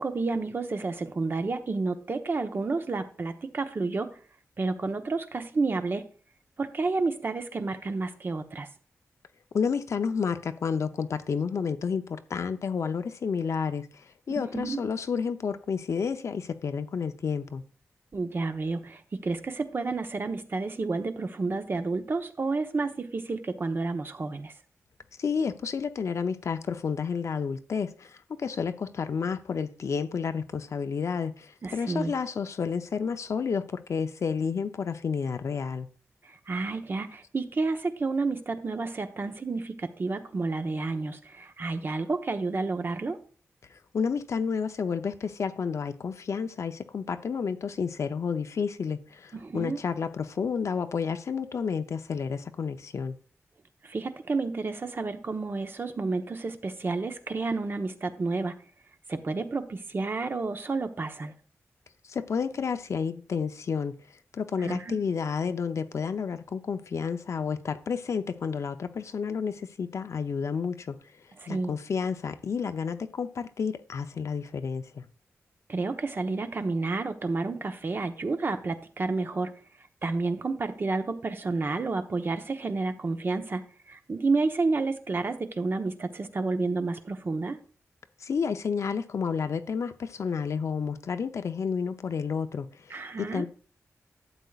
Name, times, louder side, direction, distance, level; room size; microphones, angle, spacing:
voice 1, 0.0-4.1 4.6-6.1 6.6-8.7 14.4-14.8 18.1-24.5 31.6-32.1 36.5-43.2 49.3-49.8 53.8-58.6 59.1-61.3 64.6-65.0 71.4-71.7 75.7-79.6 80.0-83.6 83.9-87.6 92.9-93.5, right 3 dB, 45° right, 0.9 m, -30 dB
voice 2, 9.5-13.9 14.3-17.6 25.2-35.9 43.7-53.2 62.1-64.0 64.3-71.0 71.5-75.1 88.2-93.5, left 6 dB, 70° left, 0.6 m, -30 dB
12.0 x 8.0 x 2.4 m
wide cardioid pair, 105°, 5 cm